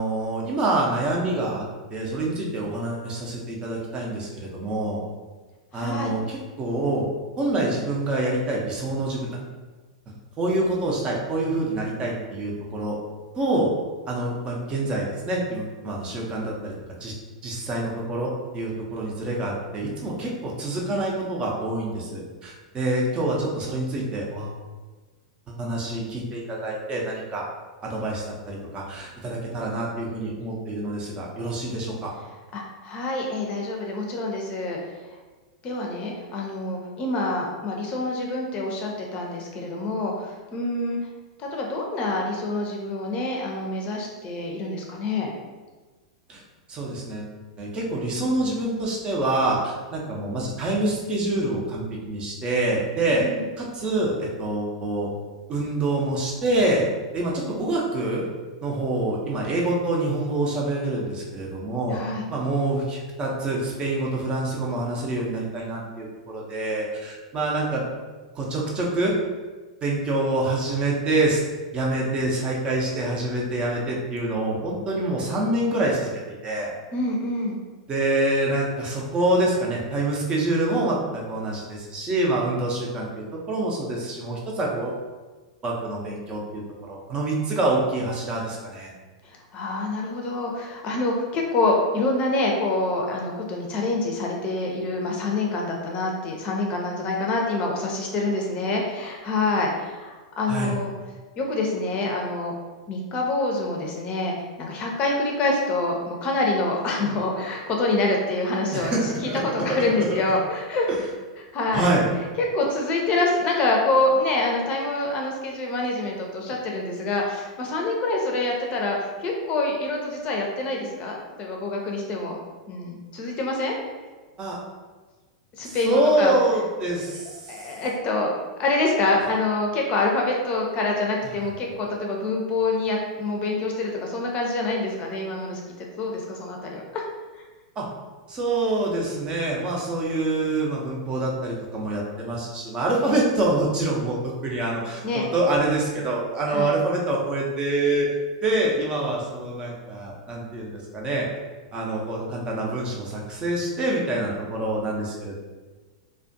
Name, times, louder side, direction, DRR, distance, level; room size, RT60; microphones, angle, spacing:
voice 1, 0.0-1.6 1.9-5.0 5.7-7.1 7.4-9.4 10.4-13.0 13.4-13.7 14.1-16.7 17.0-17.1 17.4-24.5 25.5-27.5 27.8-32.1 46.3-46.4 46.7-47.3 47.6-53.2 53.6-55.1 55.5-56.9 57.1-58.2 58.6-62.0 62.3-67.8 68.4-69.1 69.8-71.4 71.7-76.7 77.9-85.0 85.6-88.9 100.5-100.8 108.7-110.2 110.9-111.0 111.7-112.1 124.4-124.6 125.6-127.4 137.8-137.9 138.3-148.1 148.4-151.3 151.7-155.4, right 2 dB, 30° right, -2 dB, 0.6 m, -26 dB
voice 2, 5.7-6.2 32.5-34.8 35.6-41.0 41.4-45.3 53.2-53.4 61.9-62.3 76.9-77.6 89.2-100.9 101.4-102.5 102.9-108.9 109.4-110.9 111.5-111.9 112.4-122.4 122.7-123.7 125.6-126.3 126.9-127.0 127.5-128.3 128.6-135.6 136.0-137.0 145.0-145.3 146.5-146.7, left 2 dB, 35° left, 0 dB, 0.6 m, -26 dB
2.4 x 2.2 x 2.6 m, 1.3 s
hypercardioid pair, 100°, 4 cm